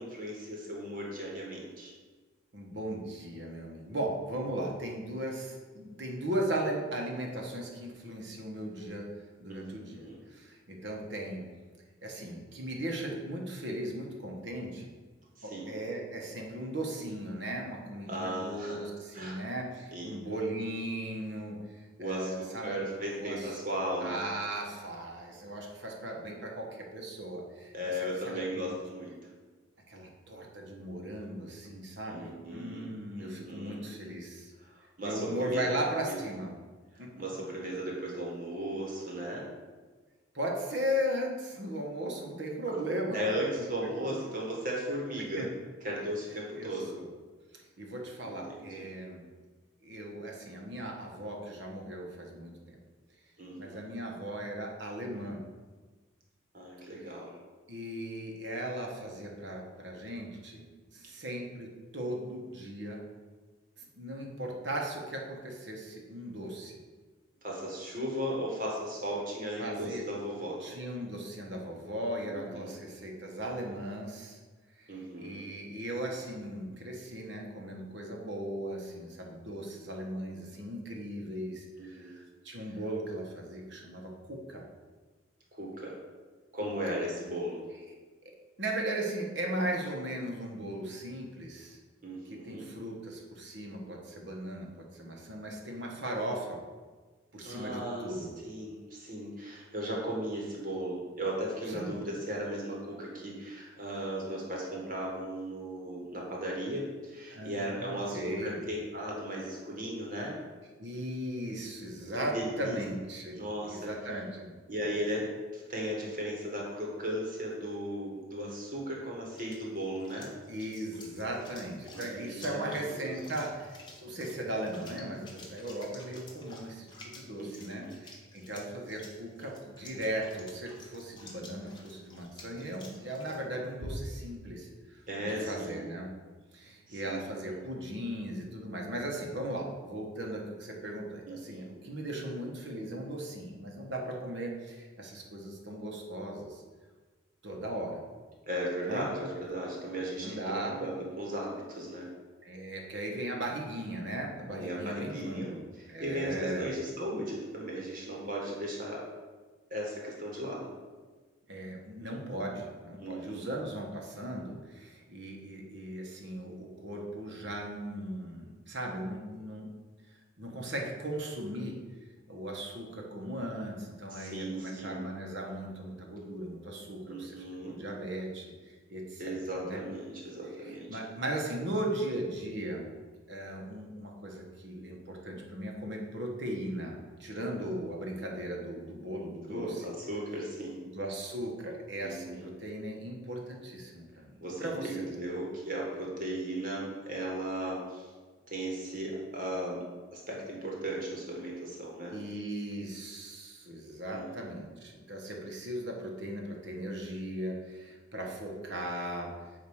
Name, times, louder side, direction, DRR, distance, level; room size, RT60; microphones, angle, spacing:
voice 1, 0.0-1.9 9.5-10.2 15.4-15.7 18.1-18.9 19.1-19.4 19.9-20.2 22.0-24.2 27.7-29.2 32.1-32.9 33.2-33.8 34.6-35.6 36.1-36.2 36.9-39.5 43.1-45.5 45.8-46.9 48.2-48.9 53.4-53.8 56.5-57.3 67.4-70.6 72.2-72.7 74.9-75.4 81.8-82.1 85.5-86.0 86.5-87.6 92.0-92.7 97.4-110.4 112.3-112.8 113.3-113.9 114.7-120.3 121.9-123.2 127.4-127.9 135.1-135.8 136.6-137.6 141.2-141.7 148.5-152.1 154.5-155.5 155.8-159.1 159.7-160.7 163.0-163.5 174.1-175.0 177.1-177.8 179.2-181.0 189.5-189.8 190.1-190.8 192.0-192.5 194.4-198.1 198.5-202.1 204.1-204.3, right 1 dB, 40° right, -2 dB, 1.5 m, -36 dB
voice 2, 2.5-9.0 9.4-11.4 12.0-14.9 15.4-22.8 23.1-23.6 24.0-28.0 28.2-28.7 29.9-34.5 35.0-36.5 37.0-37.2 40.3-43.3 43.6-44.3 45.4-45.5 46.6-47.1 47.8-49.3 49.8-52.8 53.6-55.4 57.0-57.1 57.7-60.7 60.9-61.7 61.9-63.0 63.8-66.8 69.6-70.0 70.6-74.4 74.8-84.6 86.6-87.0 88.2-88.3 88.6-91.8 92.2-96.6 97.3-98.3 101.6-102.0 107.3-108.7 110.8-114.5 120.5-136.1 136.5-146.6 147.4-148.0 148.8-149.1 150.1-150.8 152.4-155.6 155.9-156.7 161.5-169.7 170.4-171.7 172.3-179.8 180.6-182.9 183.3-189.9 190.9-195.1 202.1-209.3, right 1 dB, 60° right, 0 dB, 1.2 m, -37 dB
sound 1, 118.8-134.3, left 1 dB, 20° left, 1.0 m, -51 dB
8.6 x 2.9 x 6.3 m, 1.4 s
head